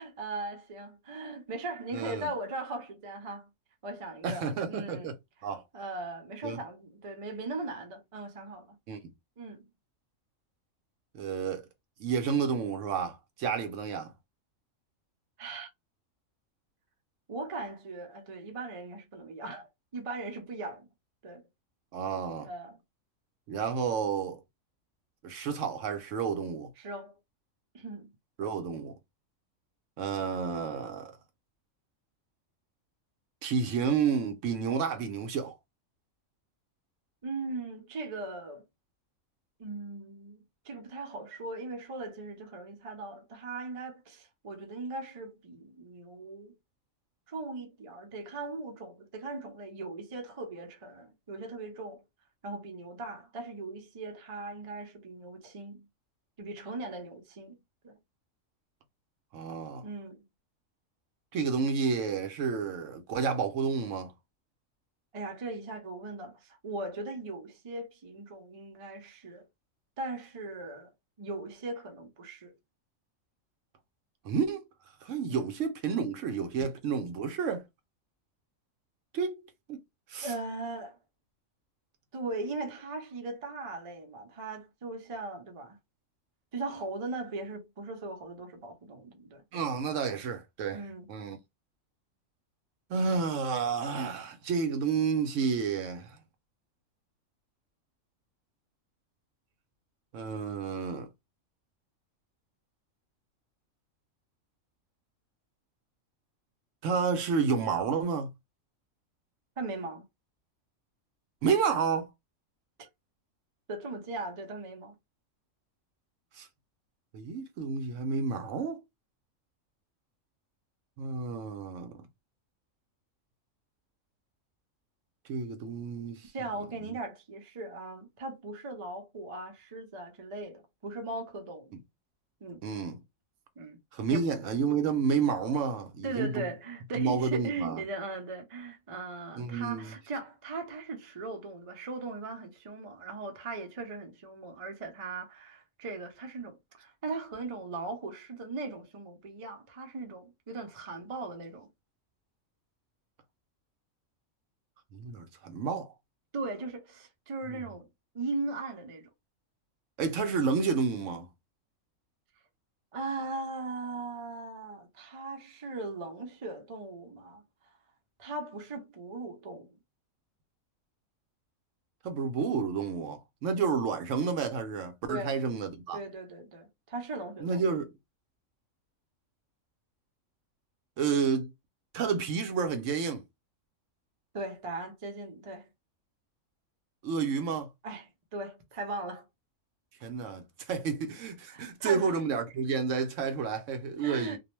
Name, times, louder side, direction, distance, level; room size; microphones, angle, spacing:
voice 1, 0.0-3.5 3.8-5.1 5.7-8.8 9.4-9.7 15.4-15.7 17.3-20.9 21.2-21.5 22.4-22.8 26.8-27.2 27.7-28.1 37.2-38.6 39.6-46.5 47.3-52.0 52.4-55.8 56.4-57.6 57.8-58.0 59.8-60.2 65.1-69.5 70.0-70.9 71.2-72.5 75.3-75.5 80.2-81.0 82.1-85.8 86.5-89.4 90.7-91.1 109.6-110.0 112.8-112.9 113.7-114.9 126.3-131.7 132.4-132.6 133.6-133.8 134.1-134.3 136.0-151.7 156.3-157.9 158.1-159.1 162.9-167.4 168.2-169.8 175.1-175.4 175.9-177.6 184.3-185.7 187.8-189.3 191.5-192.2 193.9-194.4, right 3 dB, 40° right, 0.4 m, -39 dB
voice 2, 1.9-2.3 4.2-5.1 5.4-5.6 6.4-6.6 8.9-9.1 11.1-11.6 12.0-14.1 21.9-22.5 23.5-24.4 25.2-26.7 28.4-28.9 30.0-31.2 33.4-35.5 59.3-59.8 61.3-64.1 74.2-74.6 75.0-77.6 79.1-79.4 79.7-79.8 80.1-80.3 89.5-90.8 91.1-91.4 92.9-96.2 100.1-101.1 106.8-108.3 111.4-112.1 116.4-116.5 117.1-118.8 121.0-122.1 125.3-126.3 132.6-133.0 133.9-136.5 137.0-137.8 139.4-139.9 154.9-155.9 157.5-157.6 160.0-161.3 172.0-176.0 177.4-177.9 181.0-181.5 181.9-183.2 187.0-187.7 190.0-194.4, right 5 dB, 70° right, 0.9 m, -30 dB
2.5 x 2.1 x 3.0 m
omnidirectional pair, 1.4 m